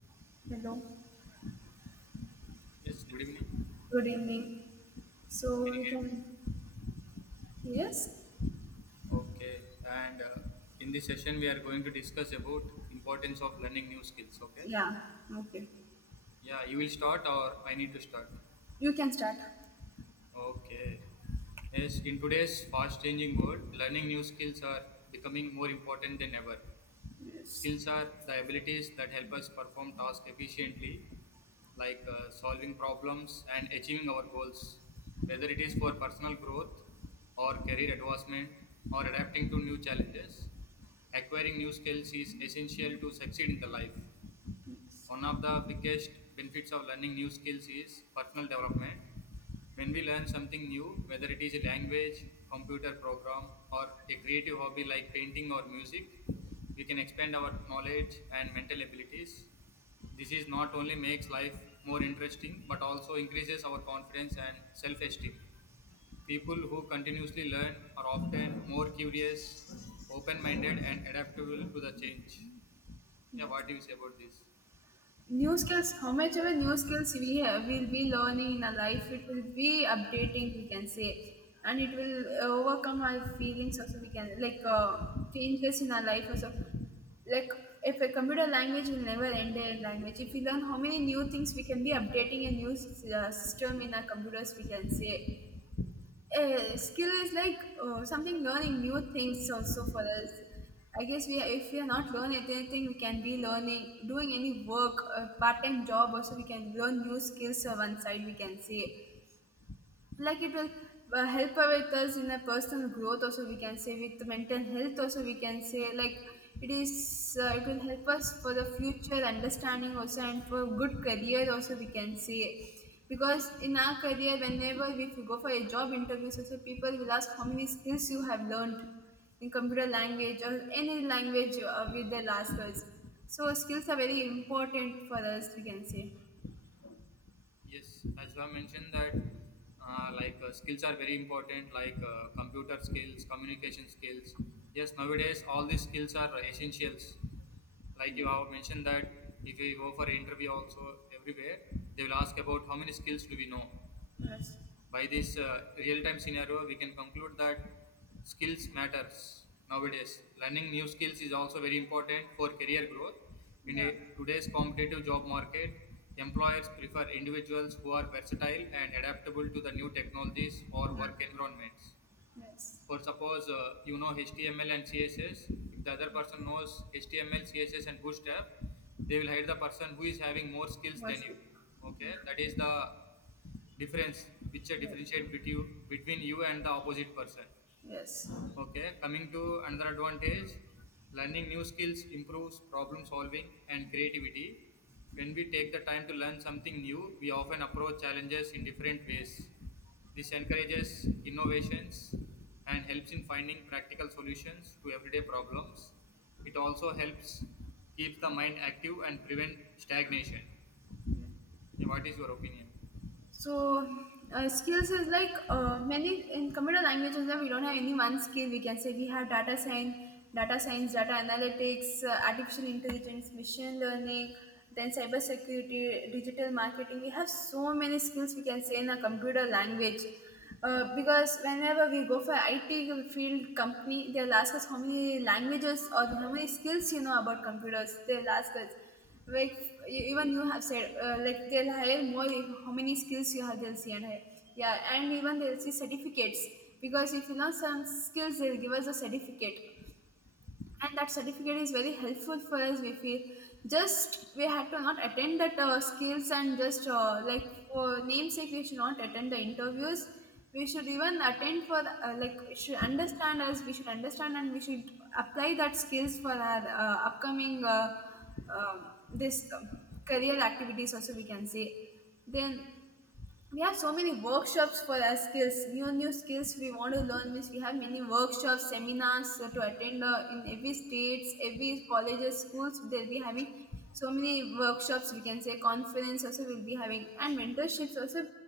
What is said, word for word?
Hello, Yes, good evening. good evening. So Can you we hear me? can, yes, Okay, and uh, in this session, we are going to discuss about importance of learning new skills. Okay. yeah, okay. Yeah, you will start or I need to start. You can start. Okay. Yes, in today's fast-changing world, learning new skills are becoming more important than ever. Yes, Skills are the abilities that help us perform tasks efficiently, like uh, solving problems and achieving our goals, whether it is for personal growth or career advancement or adapting to new challenges. Acquiring new skills is essential to succeed in the life. yes, One of the biggest benefits of learning new skills is personal development. When we learn something new, whether it is a language, computer program, or a creative hobby like painting or music, we can expand our knowledge and mental abilities. This is not only makes life more interesting but also increases our confidence and self-esteem. People who continuously learn are often more curious, open-minded, and adaptable to the change. Yeah, what do you say about this? new skills. How much of a new skills we have, will be learning in our life? It will be updating, we can say, and it will uh, overcome our feelings. Also, we can like uh, changes in our life. Also, like if a computer language will never end a language. If we learn how many new things, we can be updating a new s- uh, system in our computers. We can say uh, skill is like uh, something learning new things also for us. I guess we if we are not learning anything, we can be learning doing any work, a part-time job also. We can learn new skills on one side. We can say like it will uh, help with us in a personal growth also. We can say with the mental health also. We can say like it is uh, it will help us for the future understanding also and for good career also. We can say because in our career whenever we go for a job interviews also people will ask how many skills you have learned in computer language or any language uh, with they'll ask us. So skills are very important for us, we can say. Yes, as you have mentioned that uh, like uh, skills are very important, like uh, computer skills, communication skills. Yes, nowadays all these skills are essentials. Like you have mentioned that if we go for interview also everywhere, they will ask about how many skills do we know. Yes. By this uh, real-time scenario, we can conclude that skills matters nowadays. Learning new skills is also very important for career growth. In Yeah. a, today's competitive job market, employers prefer individuals who are versatile and adaptable to the new technologies or Yeah. work environments. Yes. For suppose uh, you know H T M L and C S S, if the other person knows H T M L, C S S, and Bootstrap, they will hire the person who is having more skills than What's you. it? Okay, that is the difference which uh, Yes. differentiate between you, between you and the opposite person. Yes. Okay, coming to another advantage, learning new skills improves problem solving and creativity. When we take the time to learn something new, we often approach challenges in different ways. This encourages innovations and helps in finding practical solutions to everyday problems. It also helps keep the mind active and prevent stagnation. Yeah, what is your opinion? So uh, skills is like uh, many in computer languages that we don't have any one skill. We can say we have data science, data science, data analytics, uh, artificial intelligence, machine learning, then cyber security, digital marketing. We have so many skills we can say in a computer language. Uh, because whenever we go for I T field company, they'll ask us how many languages or how many skills you know about computers. They'll ask us like e- even you have said uh, like they'll hire more if how many skills you have they'll see and hire. Yeah, and even they'll see certificates because if you learn some skills they'll give us a certificate, and that certificate is very helpful for us. We feel just we had to not attend that uh, skills and just uh, like for namesake we should not attend the interviews. We should even attend for the, uh, like we should understand us we should understand and we should apply that skills for our uh, upcoming uh, um this um, career activities also, we can say. Then we have so many workshops for our skills, new new skills we want to learn means we have many workshops, seminars uh, to attend uh, in every states, every colleges, schools. They'll be having so many workshops, we can say conference also will be having, and mentorships also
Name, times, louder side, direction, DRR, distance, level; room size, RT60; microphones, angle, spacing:
voice 1, 0.5-0.8 1.3-1.4 3.9-4.5 5.3-6.2 7.6-7.9 14.6-15.0 15.3-15.7 18.8-19.5 27.2-27.7 29.9-30.0 44.7-44.8 73.3-73.5 75.3-81.1 81.6-85.1 85.3-86.5 87.3-87.4 87.8-95.2 96.3-100.3 100.9-108.9 110.2-110.7 111.1-122.5 123.1-128.8 129.4-132.7 133.4-136.1 148.1-148.3 154.2-154.4 163.6-163.9 170.9-171.1 172.4-172.5 181.0-181.1 182.0-182.2 184.8-184.9 187.8-188.3 213.3-219.9 220.3-224.4 224.8-238.7 239.3-239.5 239.8-244.2 244.6-246.4 246.8-247.8 248.1-249.5 250.8-254.1 254.3-257.4 257.7-260.0 260.5-264.8 265.1-268.8 269.1-269.7 270.1-271.7 272.3-272.6 273.5-283.5 284.0-288.3, right 1 dB, 15° right, 4 dB, 2.3 m, -34 dB
voice 2, 2.1-3.7 5.3-5.4 5.7-6.0 6.4-6.9 7.1-7.7 8.4-8.6 9.0-10.5 10.8-14.7 16.4-18.4 20.3-21.4 21.7-26.6 27.6-31.2 31.8-34.8 35.2-36.7 37.4-38.5 38.8-40.5 41.1-44.5 45.1-46.1 46.4-49.0 49.3-59.4 60.1-65.4 66.3-72.6 72.9-73.0 73.4-74.4 75.4-75.5 76.6-77.0 77.7-78.1 80.2-80.3 83.2-83.8 84.1-84.2 85.1-85.2 86.3-86.9 89.1-89.4 91.0-91.7 92.5-92.6 94.6-95.4 95.8-95.9 98.1-98.2 98.6-98.7 99.4-99.9 100.6-100.7 102.0-102.1 116.5-116.6 117.5-117.6 120.9-121.0 124.5-124.6 132.5-132.6 135.9-136.0 136.4-136.5 136.8-137.0 137.6-139.3 139.8-144.5 144.7-147.3 147.9-149.1 149.4-153.7 154.2-154.3 154.9-157.7 158.1-159.4 159.7-163.1 163.7-165.7 166.2-171.9 172.9-178.7 179.0-181.4 181.8-182.9 183.4-187.5 188.2-190.6 191.1-194.6 195.1-199.7 200.1-202.3 202.7-205.9 206.4-207.5 208.0-209.6 209.9-210.5 210.9-211.2 211.7-212.7 213.0-213.1 215.5-215.6 239.3-239.4 262.8-262.9 269.1-269.2 269.9-270.0 273.2-273.3 276.9-277.0 287.3-287.4, left 4 dB, 80° left, 11 dB, 1.2 m, -37 dB
29.5 x 16.0 x 9.1 m, 1.1 s
head